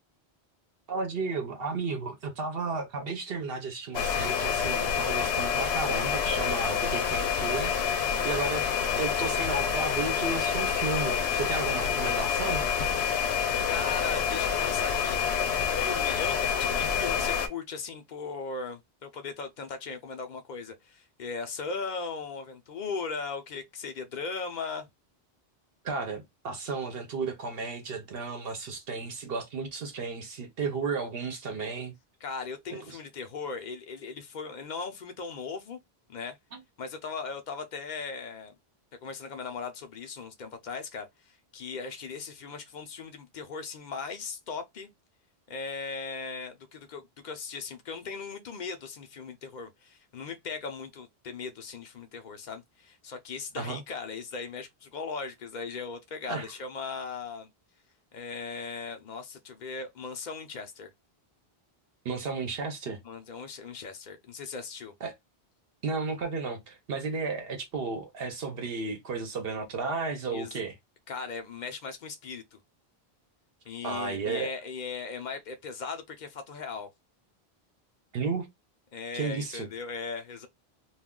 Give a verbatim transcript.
Fala, Diego. Amigo, eu tava, acabei de terminar de assistir uma série que, assim, eu tava gostando pra caramba, que chama The Big Bang Theory, e agora eu tô sem nada pra ver e queria assistir um filme. Você tem alguma recomendação? Cara, deixa eu pensar aqui. Filme, eu, que tipo de filme você curte assim por. Pra eu poder ta- tentar te recomendar alguma coisa? É ação, aventura, o que, que seria drama? Cara, ação, aventura, comédia, drama, suspense, gosto muito de suspense, terror alguns também. Cara, eu tenho um filme de terror, ele, ele, ele foi. Ele não é um filme tão novo, né? Mas eu tava, eu tava até, até conversando com a minha namorada sobre isso uns tempos atrás, cara. Que acho que desse filme, acho que foi um dos filmes de terror assim, mais top é, do que, do que, eu, do que eu assisti, assim. Porque eu não tenho muito medo assim, de filme de terror. Não me pega muito ter medo assim, de filme de terror, sabe? Só que esse daí, Aham. cara, esse daí mexe com o psicológico, esse daí já é outra pegada. Chama. é, Nossa, deixa eu ver. Mansão Winchester. Mansão Winchester? Mansão Winchester. Não sei se você assistiu. É, não, nunca vi não. Mas ele é, é tipo, é sobre coisas sobrenaturais ou o Ex- quê? Cara, é- mexe mais com o espírito. Ah, E, e e é, é, e é, é mais, é pesado porque é fato real. nu? Que É, isso? entendeu? É,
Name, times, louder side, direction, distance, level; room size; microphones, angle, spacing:
voice 1, 0.9-8.6 8.9-12.6 25.8-31.9 32.7-33.0 53.6-53.8 56.3-56.5 62.0-63.0 65.0-65.1 65.8-70.7 73.8-74.5 78.1-78.5 79.1-79.7, right 4 dB, 70° right, 0.9 m, -33 dB
sound 1, 3.9-17.5, left 7 dB, 85° left, 0.8 m, -27 dB
voice 2, 13.7-15.2 15.6-24.9 32.2-35.8 36.1-36.4 36.8-38.5 39.0-44.9 45.5-57.5 58.1-60.9 63.0-64.9 70.3-70.6 71.1-72.6 73.6-76.9 78.9-80.5, left 5 dB, 55° left, 0.6 m, -38 dB
2.3 x 2.2 x 3.6 m
omnidirectional pair, 1.0 m